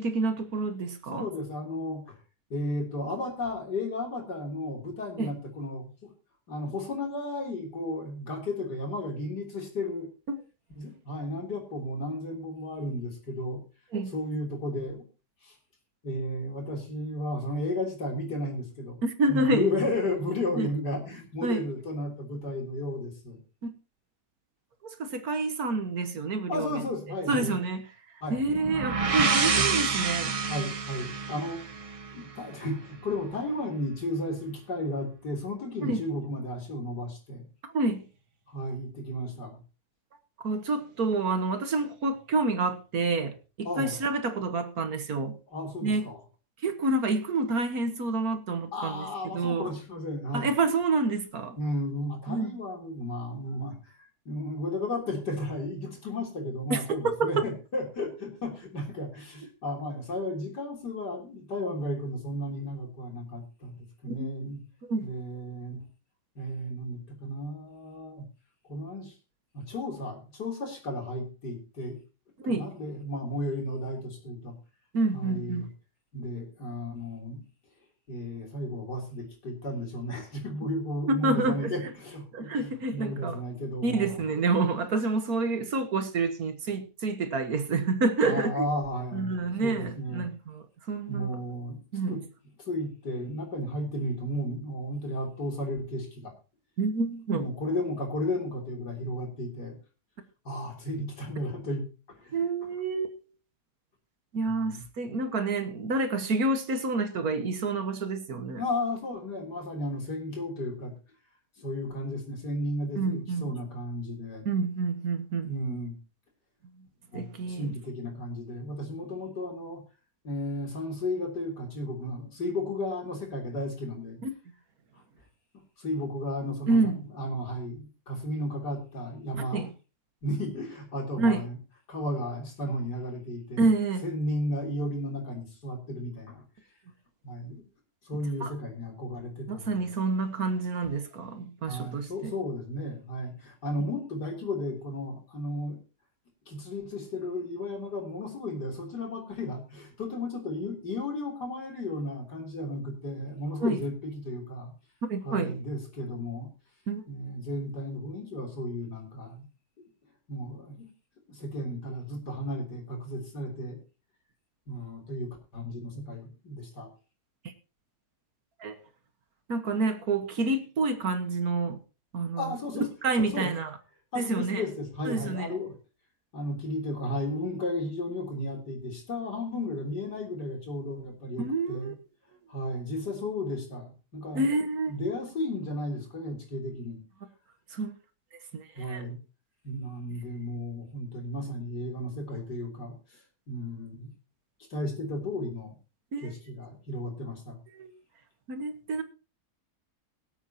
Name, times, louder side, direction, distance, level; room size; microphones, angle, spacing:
voice 1, 0.0-1.3 5.2-5.3 10.3-10.4 13.9-14.1 19.0-19.7 20.6-20.7 21.4-21.6 23.6-23.7 24.8-26.7 27.3-27.8 28.3-30.3 35.8-36.0 37.7-38.1 40.4-45.4 45.8-46.1 46.6-49.7 50.3-51.6 52.3-52.5 56.7-57.3 64.1-64.3 64.9-65.1 72.4-72.7 74.9-75.7 81.1-81.9 82.3-83.4 83.8-88.7 89.1-91.3 91.9-92.2 96.8-97.5 102.3-103.2 104.3-108.6 113.0-113.4 114.5-115.5 117.1-117.7 124.2-124.3 126.7-127.0 129.5-129.7 131.2-131.4 133.6-134.1 138.4-138.5 139.5-142.3 153.6-153.8 155.1-155.5 156.9-157.0 167.4-167.5 168.6-168.8 169.5-171.8 172.1-172.5 173.0-173.7 174.2-174.6 175.1-175.5 181.4-181.9 184.3-184.9 187.7-187.9 188.5-189.1 196.1-196.3 197.7-197.9 198.5-199.0, right 3 dB, 65° right, 1.8 m, -28 dB
voice 2, 1.1-2.2 2.5-6.1 6.5-10.1 10.8-13.6 14.1-15.1 15.4-15.5 16.0-19.0 19.3-23.4 26.5-27.6 28.2-28.4 30.5-31.7 32.1-37.5 38.5-39.6 43.6-44.0 45.5-46.2 48.7-50.5 51.6-53.9 54.3-63.7 64.0-64.7 65.0-65.9 66.4-68.2 68.6-69.1 69.5-72.0 72.4-74.5 75.1-75.7 76.1-77.4 78.1-84.3 88.2-90.3 91.1-91.8 92.1-92.2 92.7-96.3 97.3-99.8 100.5-102.4 104.5-104.8 108.6-110.9 111.6-114.5 115.4-116.0 117.1-119.8 120.2-124.2 125.8-129.7 130.2-131.6 131.9-133.7 134.0-136.4 137.2-137.6 138.1-139.9 141.6-145.8 146.5-154.7 155.2-156.5 157.1-159.4 160.3-160.9 161.3-163.8 164.7-166.9 172.4-172.9 173.2-173.5 174.1-175.7 176.3-181.9 182.5-184.5 184.9-187.0 188.8-189.2 189.6-193.0 193.5-194.1 194.7-195.8 196.2-197.6, left 1 dB, 85° left, 4.0 m, -34 dB
sound 1, 28.5-32.3, right 5 dB, 40° right, 0.5 m, -28 dB
23.0 x 8.2 x 2.9 m
omnidirectional pair, 1.7 m